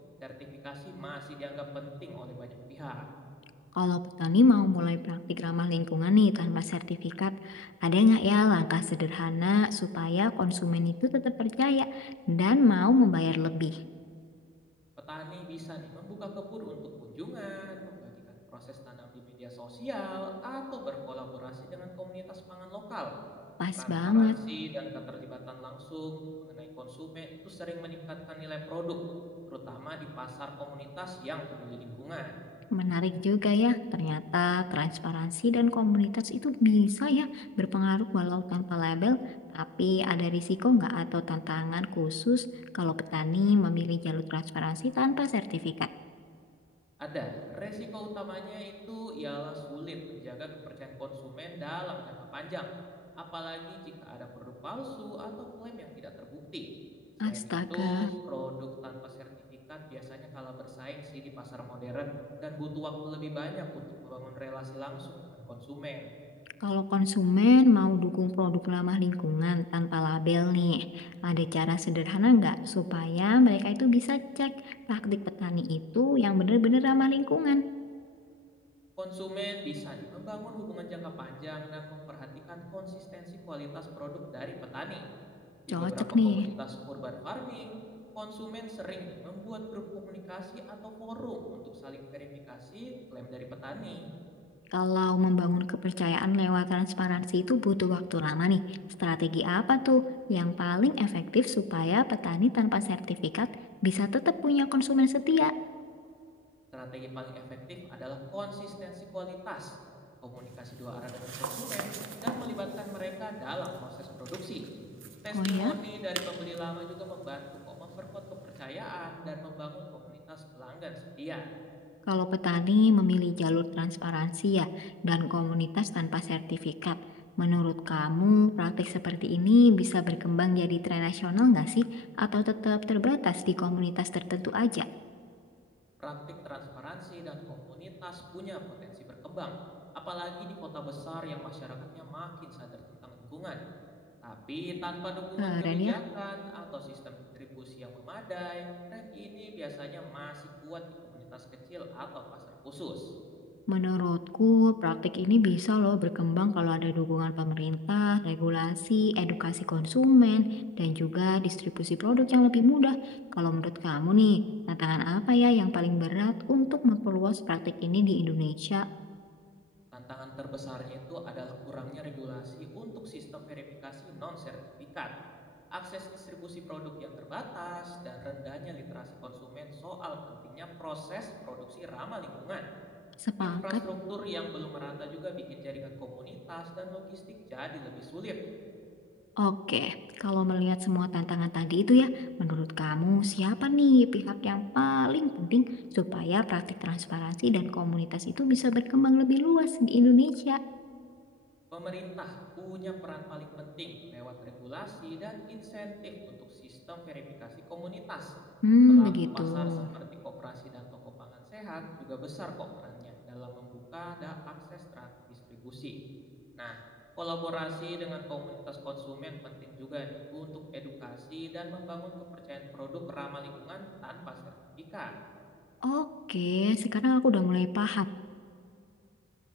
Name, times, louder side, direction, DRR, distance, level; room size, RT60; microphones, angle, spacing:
voice 1, 0.2-3.1 15.0-23.2 23.7-29.0 29.5-32.4 47.0-52.7 53.2-56.7 57.2-59.3 59.7-62.1 62.4-66.1 79.0-85.0 85.7-87.8 88.1-94.1 106.7-109.8 110.2-111.9 112.2-114.7 115.2-121.5 136.0-139.6 139.9-143.6 144.2-153.1 169.9-174.6 174.9-175.1 175.7-182.7 183.4-187.2 187.5-188.4 201.7-208.3 208.9-216.0 216.6-216.8 217.2-224.4 224.8-225.2, equal, ahead, 1 dB, 4.0 m, -42 dB
voice 2, 3.7-13.8 23.6-24.3 32.7-39.2 39.5-42.5 42.7-45.9 57.2-58.1 66.6-77.6 85.7-86.5 94.7-100.0 100.3-103.5 103.8-105.5 115.3-115.7 122.1-127.0 127.4-134.9 145.4-145.9 153.7-164.4 164.7-168.9 183.2-183.6 189.4-195.6 195.9-200.6 208.6-209.9 225.8-228.1, left 4 dB, 75° left, 16 dB, 0.6 m, -26 dB
sound 1, 110.4-118.6, right 4 dB, 80° right, 2.1 m, -43 dB
29.0 x 20.5 x 7.6 m, 2.5 s
head